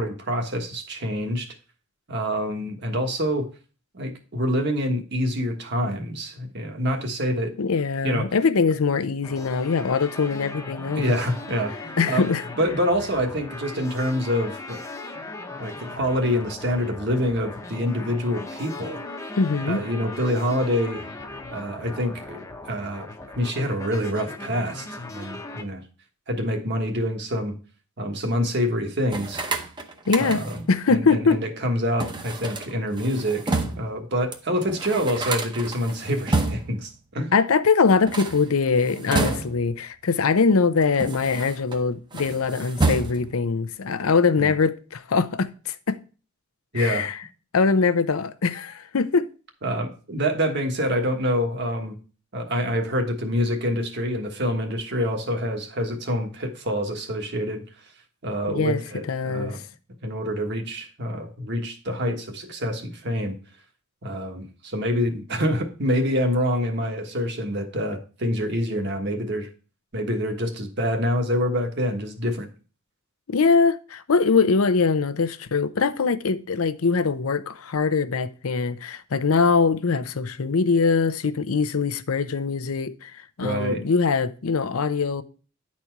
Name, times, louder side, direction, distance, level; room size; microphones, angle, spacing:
voice 1, 0.0-1.5 2.1-3.5 3.9-7.5 8.0-8.3 11.0-11.7 12.1-14.8 15.6-19.0 19.6-21.0 21.5-22.4 22.6-23.1 23.4-24.9 25.1-25.8 26.3-27.5 28.0-29.4 30.2-37.3 39.0-39.4 44.4-44.5 46.7-47.1 49.6-52.0 52.3-57.6 58.2-59.6 60.0-63.3 64.0-69.5 69.9-72.5 83.4-83.8, equal, 55° right, 1.4 m, -26 dB
voice 2, 7.6-11.1 12.0-12.4 19.4-19.8 30.1-31.4 37.3-46.0 46.7-47.2 47.5-49.3 58.5-58.8 59.1-59.6 73.3-83.1 83.4-85.2, left 4 dB, 85° left, 0.6 m, -22 dB
sound 1, 9.2-25.6, left 2 dB, 15° left, 0.8 m, -38 dB
sound 2, 29.1-30.7 32.0-33.9 34.3-34.4 34.6-36.8 37.9-39.8 40.5-41.8 42.1-43.4, right 3 dB, 20° right, 0.8 m, -29 dB
10.0 x 4.3 x 4.6 m
head